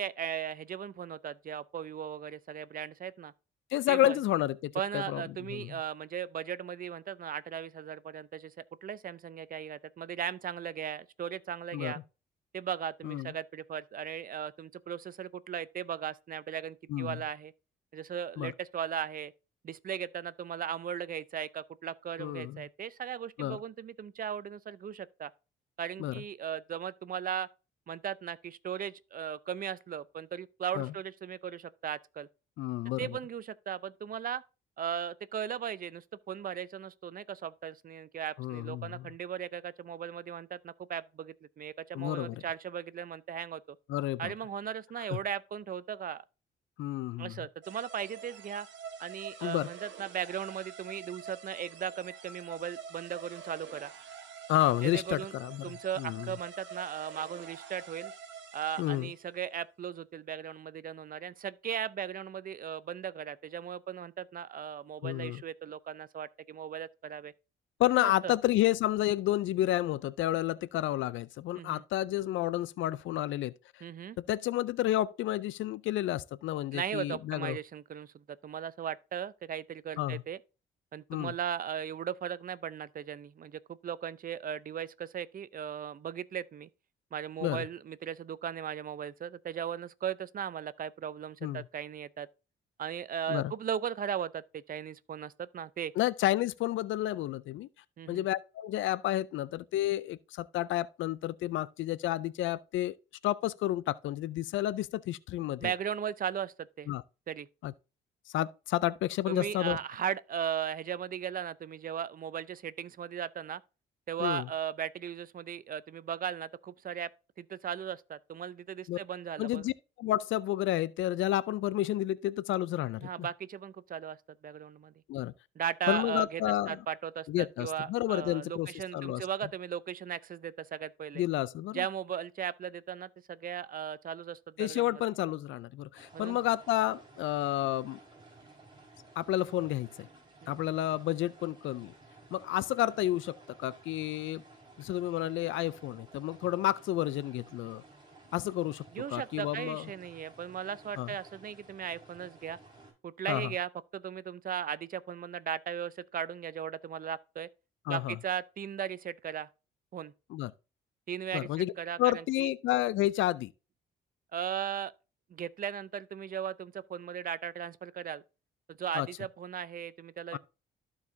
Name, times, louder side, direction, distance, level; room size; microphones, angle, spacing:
voice 1, 0.0-3.3 3.9-4.2 4.7-8.5 8.8-12.0 12.5-17.5 17.9-19.3 19.6-25.3 25.8-27.5 27.9-32.3 33.0-34.4 34.8-43.8 44.2-46.2 47.2-48.7 49.0-53.9 54.8-55.3 55.6-58.1 58.5-67.3 68.0-68.3 71.6-71.8 73.8-74.2 76.7-80.4 80.9-86.7 87.1-92.3 92.8-95.9 98.0-98.3 105.6-106.9 107.3-107.5 109.3-113.6 114.1-117.1 117.4-119.6 123.0-124.2 124.4-124.9 125.6-126.4 126.7-131.2 131.7-134.9 136.1-136.4 140.4-140.7 148.9-152.6 153.0-157.5 157.9-159.5 159.9-160.1 161.1-161.5 161.8-162.5 164.3-164.9 165.3-168.2 168.7-170.4, right 9 dB, 45° right, 0.6 m, -37 dB
voice 2, 3.7-5.2 5.5-5.8 11.7-11.9 13.0-13.3 16.9-17.2 18.4-18.5 22.2-22.6 23.4-23.6 26.0-26.2 30.7-30.9 32.6-33.2 38.4-39.1 41.9-42.4 43.9-44.3 45.1-45.2 46.8-47.4 49.4-49.7 54.5-56.3 58.8-59.1 65.0-65.4 67.8-73.8 74.2-77.6 80.0-80.2 81.1-81.3 87.4-87.6 91.4-91.6 93.3-93.5 96.0-97.7 98.1-103.0 103.2-105.7 106.9-107.0 107.6-107.7 108.3-109.8 114.2-114.5 118.9-119.0 119.4-123.3 125.1-125.3 125.9-126.8 127.3-129.3 131.2-131.8 134.6-138.0 139.2-140.1 140.5-141.9 142.3-144.4 144.8-147.8 148.3-148.8 149.1-149.9 151.0-151.1 153.3-153.5 157.9-158.2 160.3-160.5 161.3-161.7 162.0-163.5 168.9-169.1 170.3-170.4, left 14 dB, 75° left, 0.4 m, -30 dB
sound 1, 47.6-59.3, right 7 dB, 70° right, 1.4 m, -47 dB
sound 2, 135.9-152.9, right 2 dB, 25° right, 4.9 m, -56 dB
14.0 x 4.8 x 2.7 m
cardioid pair, 90°, 20 cm